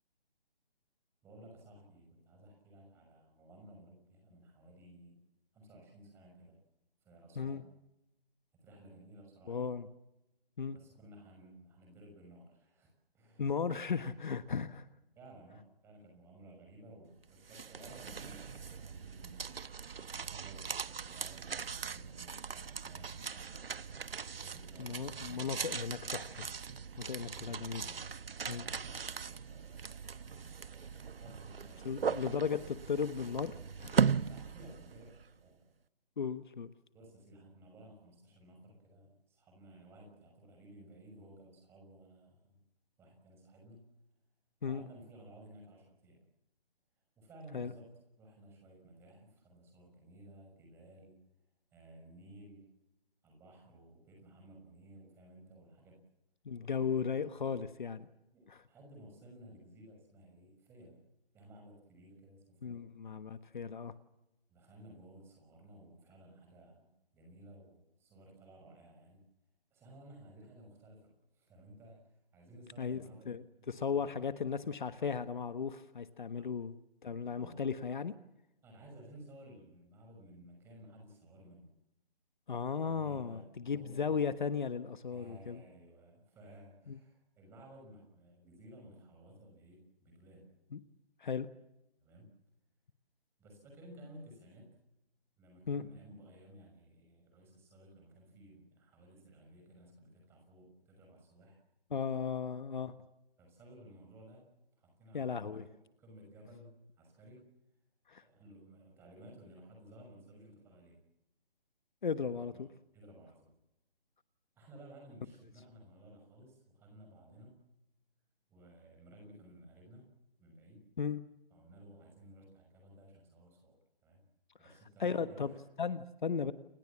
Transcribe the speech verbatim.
بقول لك يا صاحبي، كنت عايز احكي لك على مغامرة مريت بيها من حوالي خمسة وعشرين سنة كده في امم. أسوان. كانت رحلة جميلة بصراحة. وان. مم. بس كنا هن... هنتضرب بالنار. نار. فعلا اه فعلا كانت مغامرة غريبة و... بس كانت صغيرة وجميلة يعني. خلاص بقى كنا بنتفرج على أفلام وبتاع، م- وكنا مناطق بنتصور هناك تحفة. مناطق هناك كلها جميلة. مم. بس لدرجة تتضرب بالنار. هحكي لك ما تقلقش. قول قول. بص يا سيدي، احنا كنا عبارة عن خمستاشر نفر كده، اصحابنا يعني واحد يعتبر قريب من بعيد وهو جاب اصحابه وانا واحد تاني صاحبنا، مم. وقعدنا فيها على بعض هناك عشرة ايام. وفعلا حلو. بالظبط رحنا شوية متاحف، خدنا صور جميلة، جبال، آه النيل على البحر، وبيت محمد منير، وفاهم انت والحاجات الجو التقليدية رايق دي. خالص يعني. لحد ما وصلنا لجزيرة اسمها ايه فيلة، فيها معبد كبير كده اسمه فيلة. مم. مع بعض فيها اه. دخلنا جوه اتصورنا، وفعلا حاجة جميلة والصور طالعة رائعة يعني. بس احنا قلنا احنا عايزين حاجة مختلفة، فاهم انت، عايزين نصور عايز معبد ت- تصور الصور. حاجات الناس مش عارفاها، ده معروف، عايز تعمله تعملها اه مختلفة يعني. انا عايز عايزين نصور المعبد من مكان محدش صور منه. فقلنا ايه اه، بقى تجيب نصور. زاوية تانية للآثار وكده. ايوه، فالمعبد مح... جزيرة متحوطة بايه بجبال. مم. حلو. تمام. بس فاكر انت ايام التسعينات، لما مم. كان ايام بايام يعني الرئيس السابق، لما كان في حوادث ارهابيه كده، ناس كانت بتطلع فوق تضرب على السواح. اه اه. فبسبب الموضوع ده حطينا يا على لهوي. قمه جبل عسكري، قال له م- تعليماته ان لو حد ظهر ما تسالوش انت طالع ليه، اضرب على طول. اضرب على طول. احنا بقى يا معلم مش في دماغنا الموضوع ده خالص، وخدنا بعضنا، والمراكبي كان قريبنا من بعيد، مم. فقلنا له عايزين نطلع الجبل ده عشان نصور صور. تمام. بس ايوه، اضطرينا طب نركب. استنى استنى بقى.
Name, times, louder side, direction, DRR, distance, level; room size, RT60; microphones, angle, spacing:
voice 1, 1.2-5.1 5.5-6.6 7.0-7.6 8.5-9.7 10.7-13.5 15.1-19.4 20.2-23.7 24.4-25.7 27.2-28.1 28.5-30.3 31.1-32.5 34.0-35.7 36.9-42.6 43.0-43.9 44.6-46.2 47.2-51.2 51.7-52.7 53.2-56.0 56.7-57.1 57.4-57.6 58.3-61.0 61.3-62.8 64.5-66.8 67.1-69.2 69.7-74.1 76.4-76.5 77.3-77.6 78.6-81.7 82.9-84.2 85.1-90.5 92.0-92.3 93.4-94.8 95.4-101.6 103.4-104.5 104.8-107.5 108.2-111.0 112.3-112.7 112.9-113.5 114.6-117.7 118.5-120.1 120.4-120.9 121.5-123.8 124.0-124.2 124.6-125.6, right 1 dB, 10° right, 1 dB, 6.1 m, -56 dB
voice 2, 9.5-9.9 10.6-10.8 13.4-14.9 24.8-26.5 27.0-27.8 28.5-28.7 31.8-33.5 33.8-34.0 36.2-36.7 44.6-44.9 47.5-47.7 56.4-58.1 58.5-58.6 62.6-63.9 72.8-76.7 77.0-78.1 82.5-85.6 86.9-87.0 90.7-90.8 91.2-91.5 95.7-95.8 101.9-102.9 105.1-105.6 108.1-108.2 112.0-112.7 121.0-121.2 125.0-125.5 125.8-126.5, left 6 dB, 50° left, 12 dB, 1.4 m, -36 dB
sound 1, 17.2-35.2, right 6 dB, 70° right, 1.1 m, -39 dB
29.5 x 21.0 x 7.4 m, 0.92 s
hypercardioid pair, 165°, 30 cm